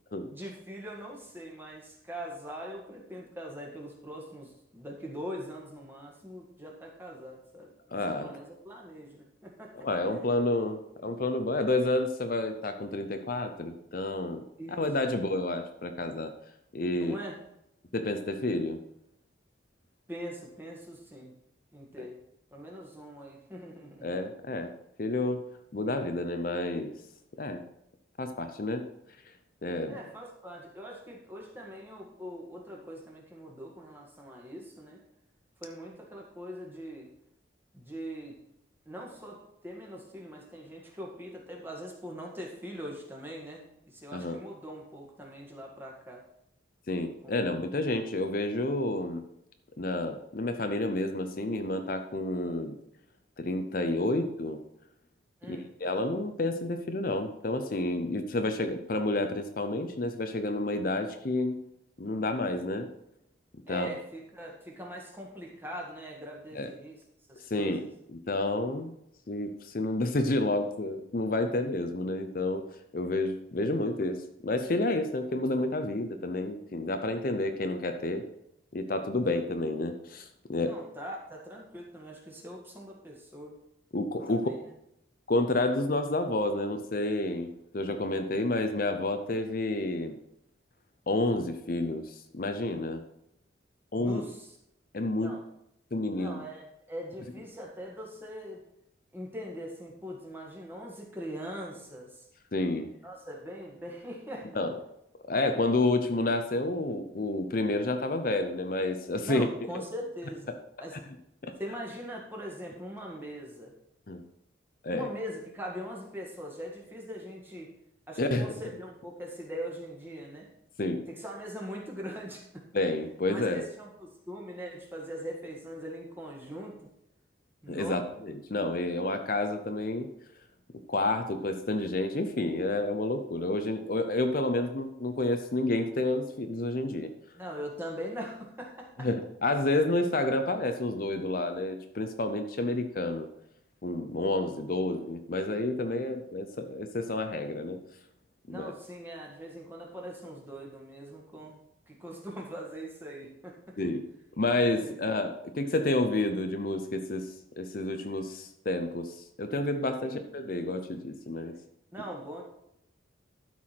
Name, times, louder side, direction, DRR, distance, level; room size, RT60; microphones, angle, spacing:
voice 1, 0.3-7.7 8.1-9.8 14.6-15.2 16.9-17.4 20.1-21.3 21.7-22.2 22.5-24.1 29.9-35.0 35.6-37.1 37.7-38.4 38.9-46.2 47.2-47.4 55.4-55.7 63.7-67.0 67.3-67.9 80.7-83.5 84.3-84.6 94.0-94.6 95.2-95.4 96.1-98.6 99.1-102.3 103.0-104.6 109.2-110.5 110.8-111.0 111.6-113.7 114.9-117.7 118.1-120.5 121.1-122.6 123.3-126.9 127.6-128.1 137.3-139.1 148.5-151.6 151.9-153.8 154.8-155.0 160.0-160.2 161.9-162.4, equal, 10° right, -1 dB, 1.7 m, -42 dB
voice 2, 7.9-8.4 9.8-14.4 14.7-16.3 16.7-17.1 17.9-18.8 22.0-22.1 24.0-24.7 25.0-25.4 25.7-26.9 27.4-27.6 28.2-28.9 29.6-30.0 44.1-44.4 46.9-49.2 49.8-52.8 53.4-54.6 55.5-61.6 62.0-62.9 63.7-63.9 66.5-66.7 67.5-67.8 68.1-68.9 69.3-72.7 72.9-78.2 78.7-80.7 83.9-84.5 85.3-90.1 91.1-93.0 93.9-94.2 94.9-95.4 95.9-96.4 102.5-102.9 104.5-104.8 105.3-109.5 109.7-109.8 111.4-111.5 114.1-114.2 114.8-115.1 118.2-118.5 120.8-121.0 122.7-123.7 127.7-130.1 130.9-137.1 139.0-143.3 143.8-147.8 148.5-148.7 153.8-154.1 154.4-161.6, left 2 dB, 50° left, 7 dB, 0.6 m, -30 dB
12.5 x 4.8 x 5.9 m, 0.81 s
head